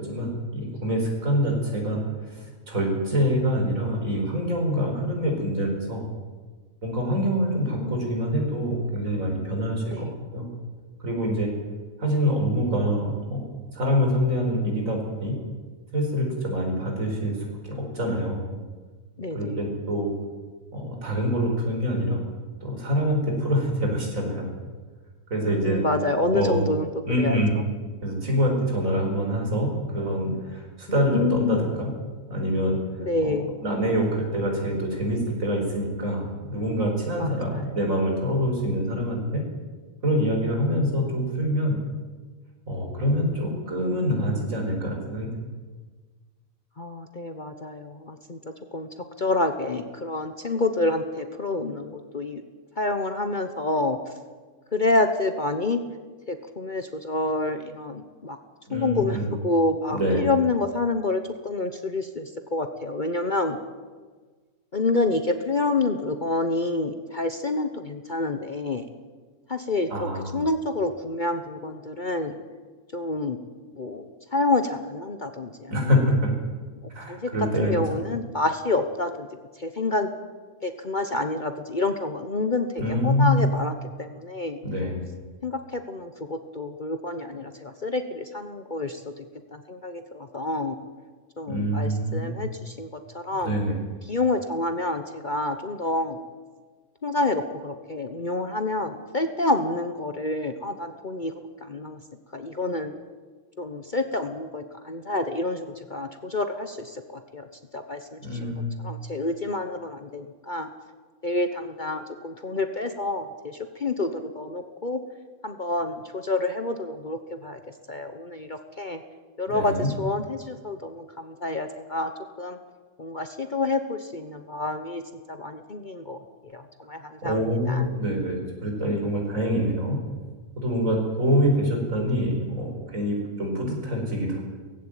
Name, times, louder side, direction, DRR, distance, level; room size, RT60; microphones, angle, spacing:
voice 1, 0.0-2.0 2.7-6.0 6.8-10.1 10.3-10.5 11.0-11.5 12.0-13.4 13.8-15.3 15.9-17.4 17.7-18.4 19.3-20.1 20.7-22.2 22.6-24.5 25.3-25.9 26.3-26.7 27.1-27.6 28.0-31.9 32.3-32.8 33.2-33.3 33.6-39.4 40.0-41.8 42.7-45.3 58.7-59.3 59.9-60.3 69.9-70.4 75.7-76.1 77.0-77.7 82.8-83.5 84.6-85.0 91.5-92.3 93.4-93.8 108.2-108.8 119.5-119.9 127.2-130.0 130.6-134.4, equal, 60° right, 1 dB, 5.2 m, -25 dB
voice 2, 7.2-8.0 9.9-10.2 19.2-19.7 25.4-26.9 27.2-27.6 30.9-31.8 33.0-33.5 37.2-37.8 46.8-48.9 49.2-52.4 52.8-54.1 54.7-55.8 56.3-58.4 58.7-63.6 64.7-68.9 69.5-72.4 72.9-73.4 73.7-75.9 76.8-79.3 79.6-80.1 80.6-84.6 85.4-89.2 89.5-90.8 91.4-93.6 94.1-96.2 97.0-101.3 101.6-102.0 102.3-103.0 103.6-107.5 107.7-108.5 108.8-110.7 111.2-115.0 115.4-117.6 117.9-119.0 119.4-122.1 122.4-122.6 123.0-125.0 125.3-127.9, left 2 dB, 35° left, 7 dB, 1.1 m, -28 dB
18.5 x 16.0 x 9.1 m, 1.4 s
omnidirectional pair, 1.6 m